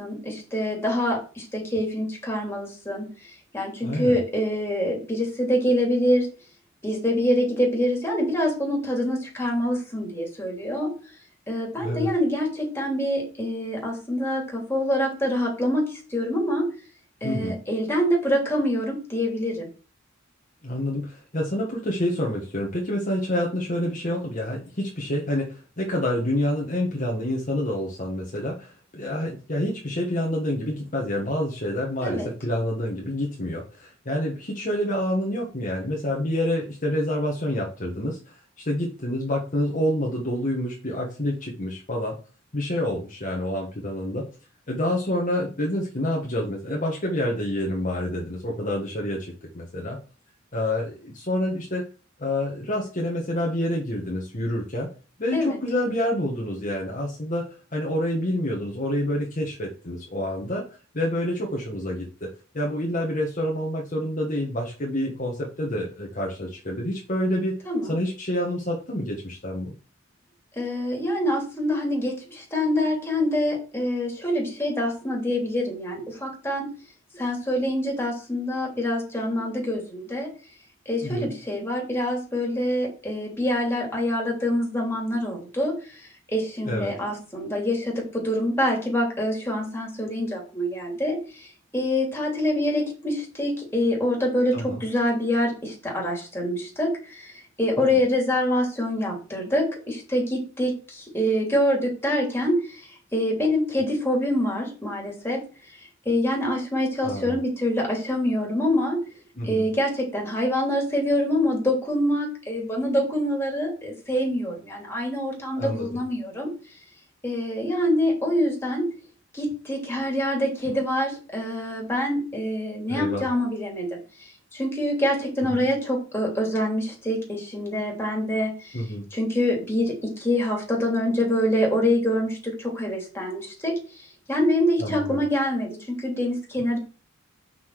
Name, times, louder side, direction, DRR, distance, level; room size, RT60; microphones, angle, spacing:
voice 1, 0.0-3.0 3.5-6.3 6.8-10.9 11.5-16.6 17.2-19.7 32.0-32.3 55.3-55.6 67.6-68.0 70.6-76.7 77.1-80.3 80.8-105.4 106.0-109.0 109.4-116.5 117.2-118.9 119.3-124.0 124.5-128.8 129.1-136.8, left 1 dB, 15° left, -1 dB, 3.1 m, -25 dB
voice 2, 3.8-4.2 11.8-12.1 17.2-17.6 20.6-38.2 38.6-42.1 42.5-44.2 44.7-50.0 50.5-51.8 52.2-54.9 55.2-57.5 57.7-60.6 60.9-62.3 62.5-67.6 67.9-69.7 81.0-81.3 86.6-86.9 94.5-94.8 97.8-97.9 107.0-107.3 109.4-109.7 115.6-115.9 122.9-123.2 125.5-125.6 128.7-129.0 134.8-135.2, left 1 dB, 45° left, -2 dB, 1.7 m, -28 dB
6.0 x 5.9 x 4.9 m, 0.36 s
head